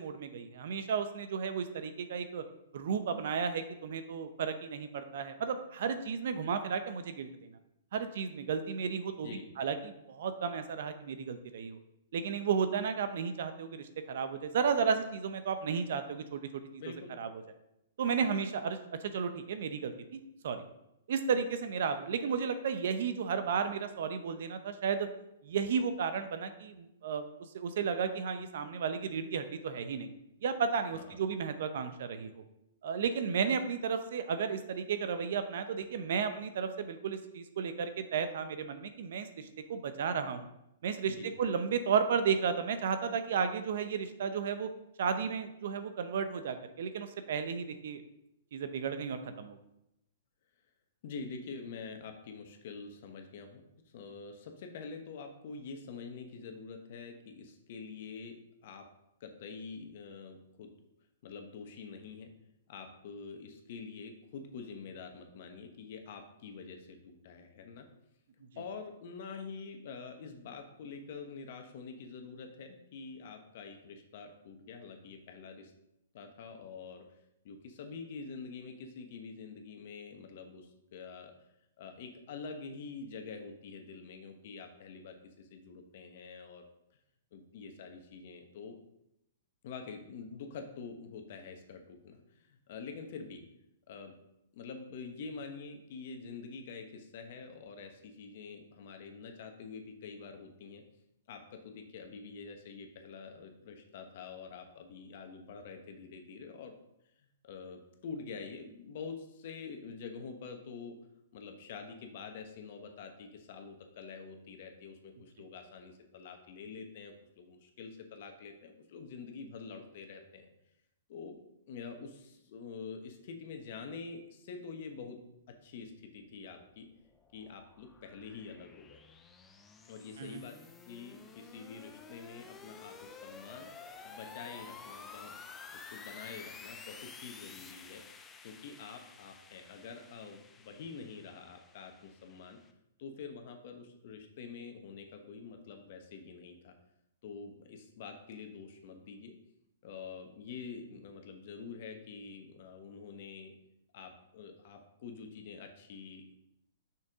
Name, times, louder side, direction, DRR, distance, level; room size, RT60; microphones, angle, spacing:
voice 1, 0.0-2.4 2.7-7.6 7.9-9.3 9.6-11.8 12.1-16.8 17.2-17.3 18.0-20.6 21.1-25.1 25.4-27.2 27.5-30.1 30.4-32.3 32.8-40.5 40.8-44.7 45.0-48.0 48.5-49.6 130.2-130.4, right 6 dB, 65° right, 9 dB, 0.7 m, -33 dB
voice 2, 16.8-17.2 30.9-31.2 41.0-41.3 51.0-58.9 59.2-60.7 61.2-62.3 62.7-67.9 68.6-75.7 76.1-77.1 77.4-81.3 81.8-86.6 87.3-88.8 89.6-93.4 93.9-94.2 94.5-100.8 101.3-106.7 107.2-111.0 111.3-120.5 121.1-121.4 121.7-125.2 125.5-126.9 127.3-129.0 129.9-130.5 130.8-133.7 134.0-135.3 135.7-138.0 138.4-142.6 143.0-146.7 147.2-149.4 149.8-153.5 153.9-156.3, left 5 dB, 55° left, 4 dB, 1.2 m, -46 dB
sound 1, 126.7-142.7, left 5 dB, 15° left, 0.5 m, -52 dB
6.4 x 5.8 x 3.7 m, 0.83 s
hypercardioid pair, 135°, 0 cm